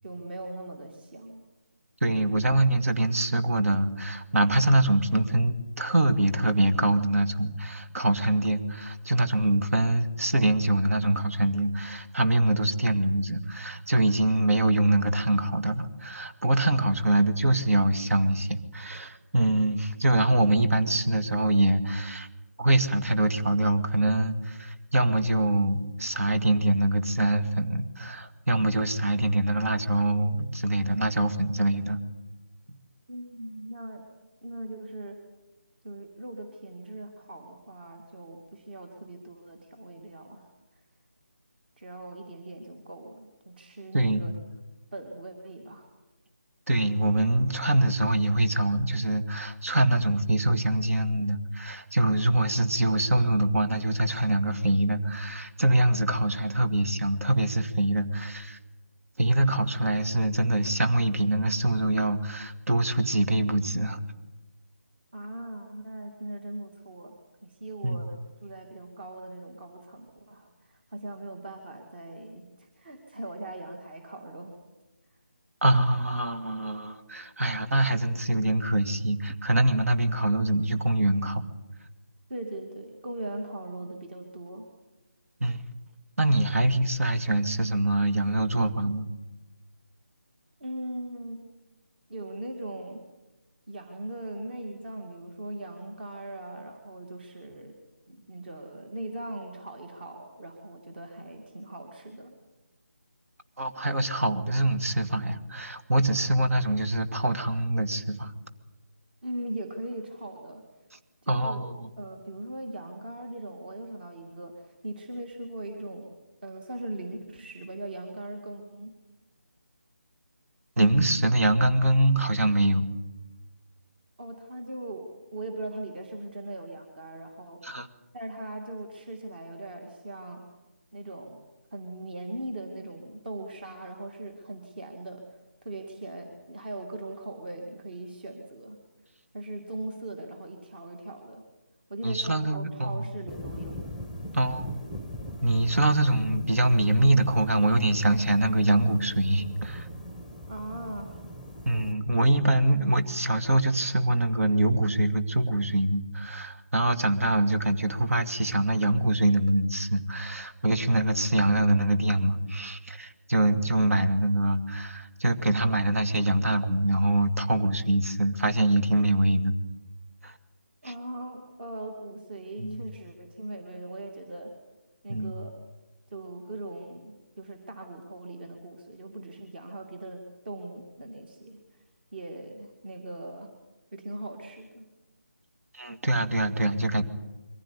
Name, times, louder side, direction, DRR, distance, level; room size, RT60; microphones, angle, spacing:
voice 1, 0.0-1.4 33.1-34.1 34.4-35.2 35.8-40.5 41.8-44.4 44.9-45.9 65.1-74.6 82.3-84.7 90.6-91.5 92.1-93.1 93.7-97.8 98.1-102.4 109.2-110.6 111.2-111.7 112.0-116.1 116.4-119.0 124.2-127.8 128.1-130.5 130.9-131.4 131.7-135.2 135.6-138.8 139.3-141.4 141.9-143.9 150.5-151.2 170.8-174.5 175.0-175.6 176.1-181.8 182.1-183.5 183.9-184.9, right 2 dB, 40° right, 4 dB, 2.4 m, -40 dB
voice 2, 2.0-22.3 22.6-32.0 43.9-44.3 46.7-58.6 59.2-64.0 67.8-68.1 75.6-81.4 85.4-85.6 86.2-89.1 103.6-108.3 111.3-111.9 120.8-122.9 127.6-127.9 142.0-143.0 144.3-144.8 145.4-149.9 151.7-169.6 170.2-170.3 172.6-172.8 175.1-175.3 185.7-187.0, right 1 dB, 65° right, 8 dB, 2.2 m, -24 dB
sound 1, 143.3-151.9, left 1 dB, 5° right, 1.1 m, -41 dB
23.5 x 15.5 x 9.8 m, 1.1 s
figure-of-eight pair, 165°, 8 cm